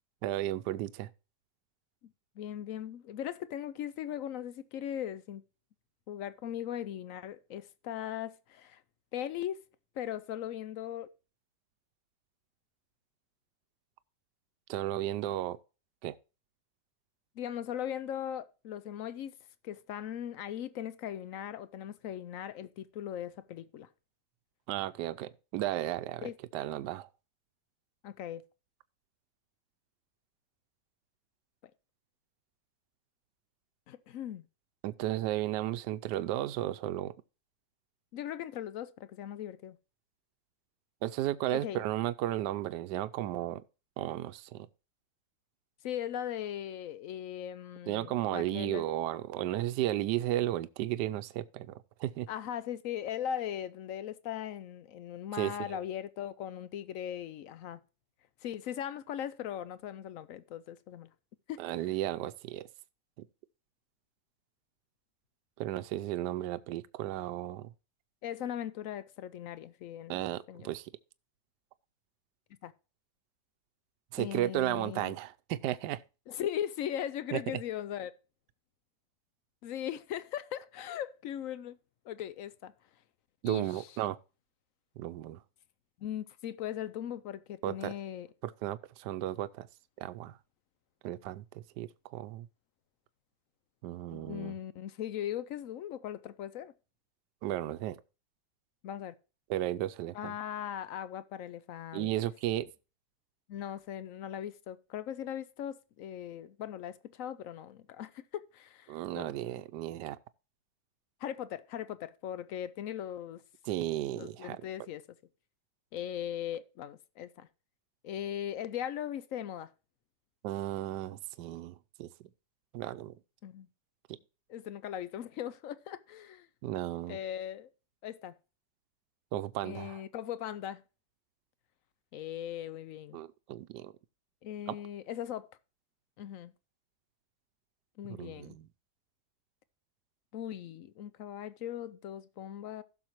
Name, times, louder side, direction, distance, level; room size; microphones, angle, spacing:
voice 1, 0.2-1.1 14.7-15.6 16.0-16.2 24.7-27.1 34.8-37.1 41.0-43.6 44.0-44.7 47.9-52.3 55.3-55.8 61.6-62.7 63.2-63.3 65.6-67.7 70.1-70.9 74.1-76.0 77.3-77.4 83.4-84.2 85.0-85.4 87.6-87.9 88.4-89.7 90.0-90.4 91.0-92.5 93.8-94.6 97.4-98.0 99.5-100.3 101.9-102.7 108.9-110.2 113.6-114.6 120.4-122.3 122.7-123.1 126.6-127.2 129.3-130.0 133.1-133.9 134.7-134.8 138.1-138.7, right 14 dB, 75° right, 1.2 m, -34 dB
voice 2, 2.4-5.4 6.1-8.8 9.1-9.6 10.0-11.1 17.4-19.3 19.6-23.9 26.2-26.4 28.0-28.4 33.9-34.4 38.1-39.8 41.5-41.8 45.8-48.8 52.3-57.8 58.4-61.1 61.5-61.6 68.2-70.2 70.5-70.7 72.6-72.7 74.2-75.1 76.3-78.1 79.6-81.8 82.0-82.7 83.4-83.9 86.0-88.3 94.1-96.7 98.8-99.1 100.1-102.1 103.5-109.3 111.2-113.4 114.1-115.0 115.9-117.5 118.0-119.7 123.4-123.7 124.5-126.5 127.1-127.7 128.0-128.4 129.6-130.8 132.1-133.2 134.4-135.5 136.2-136.5 138.0-138.6 140.3-142.8, left 10 dB, 70° left, 0.7 m, -39 dB
15.5 x 6.4 x 3.0 m
omnidirectional pair, 1.9 m